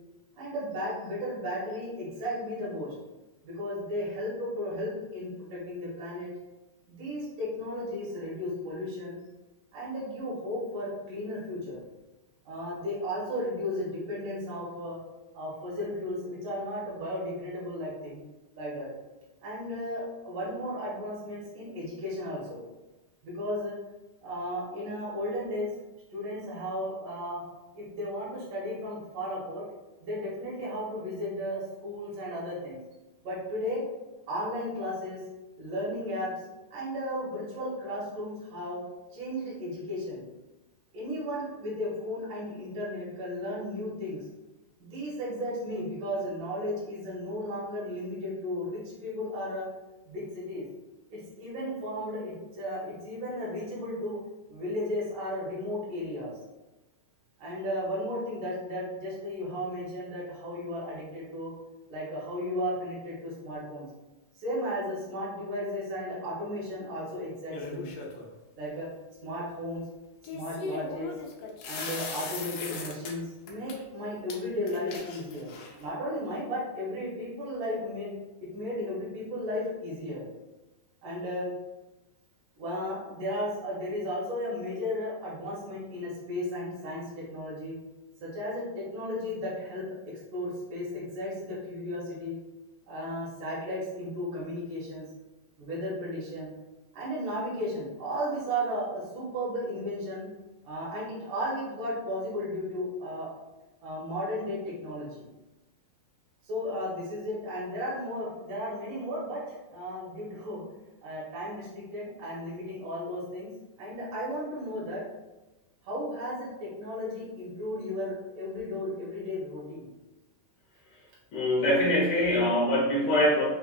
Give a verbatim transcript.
And a bat, better battery excite me the most because they help pro- help in protecting the planet. These technologies reduce pollution and they give hope for cleaner future. Uh, they also reduce the dependence of uh, uh, fossil fuels which are not biodegradable like thing like that. And uh, one more advancements in education also, because uh, in uh, olden days students have, uh, if they want to study from far apart, they definitely have to visit uh, schools and other things. But today online classes, learning apps, and uh, virtual classrooms have changed education. Anyone with a phone and internet can learn new things. This excites me because knowledge is uh, no longer limited to rich people or uh, big cities. It's even formed. It's uh, it's even uh, reachable to villages or remote areas. And uh, one more thing that that just you have mentioned that how you are addicted to, like uh, how you are connected to smartphones. Same as uh, smart devices and automation also excites me, like uh, smart homes, smart Jesse, watches, बोलो discussion. and uh, automated machines make my everyday life easier. Not only my, but every people life made it made every people life easier. And uh, well, there, are, uh, there is also a major advancement in a space and science technology, such as a technology that help explore space excites the curiosity. Uh, satellites improve communications, weather prediction, and uh, navigation. All these are uh, a superb invention, uh, and it all it got possible due to uh, uh, modern day technology. So uh, this is it, and there are more. There are many more, but uh, due to uh, time restricted, I am limiting all those things. And I want to know that how has a technology improved your every door everyday routine? Mm, definitely. Uh, but before I pro-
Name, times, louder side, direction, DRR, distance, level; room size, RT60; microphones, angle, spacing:
voice 1, 0.4-2.9 3.4-6.3 6.9-9.2 9.7-11.8 12.5-15.0 15.3-18.2 18.6-18.9 19.4-22.6 23.2-23.7 24.2-25.7 26.1-27.4 27.7-29.6 30.0-32.8 33.2-33.8 34.3-35.2 35.6-36.3 36.7-38.8 39.1-40.3 40.9-44.2 44.8-49.7 50.1-50.7 51.1-54.2 54.5-56.3 57.4-61.5 61.9-63.9 64.4-67.9 68.6-68.9 69.2-69.8 70.3-71.1 71.7-75.5 75.8-78.1 78.4-80.3 81.0-81.5 82.6-87.8 88.2-90.0 90.3-92.4 92.9-95.1 95.6-96.5 96.9-100.3 100.6-103.3 103.8-105.2 106.4-110.6 111.0-113.5 113.8-115.0 115.8-119.9, left 1 dB, 75° right, -7 dB, 2.4 m, -34 dB
sound 1, 67.5-68.3 70.2-73.1 73.5-73.8 74.3-74.4 74.7-75.9, left 4 dB, 90° left, 1.5 m, -38 dB
voice 2, 121.3-123.4, left 1 dB, 70° left, -4 dB, 1.9 m, -23 dB
5.7 x 2.1 x 2.4 m, 1.1 s
omnidirectional pair, 3.7 m